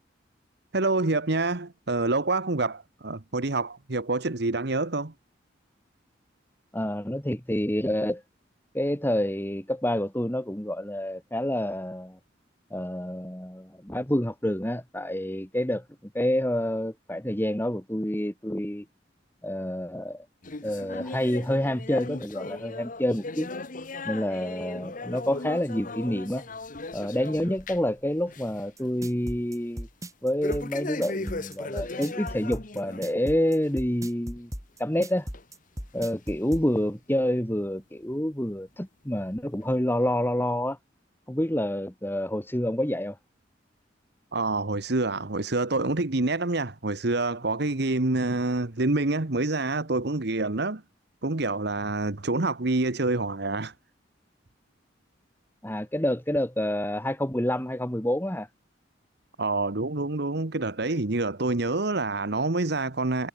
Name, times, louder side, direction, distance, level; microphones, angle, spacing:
voice 1, 0.7-5.1 44.3-50.8 51.2-53.7 59.4-63.3, right 2 dB, 60° right, 1.4 m, -27 dB
voice 2, 6.7-8.2 8.7-12.2 12.7-15.8 16.1-18.8 19.4-20.3 20.6-23.5 24.0-26.4 26.9-29.9 30.2-34.5 34.8-35.3 35.9-40.8 41.3-43.2 55.6-58.5, left 1 dB, 10° left, 2.0 m, -28 dB
sound 1, 20.4-28.0 28.3-28.6 29.0-29.1 30.4-33.1 33.5-33.7 34.4-34.5 35.3-35.4 36.2-36.3, left 3 dB, 45° left, 1.3 m, -37 dB
sound 2, 28.8-36.7, right 1 dB, 15° right, 4.4 m, -36 dB
head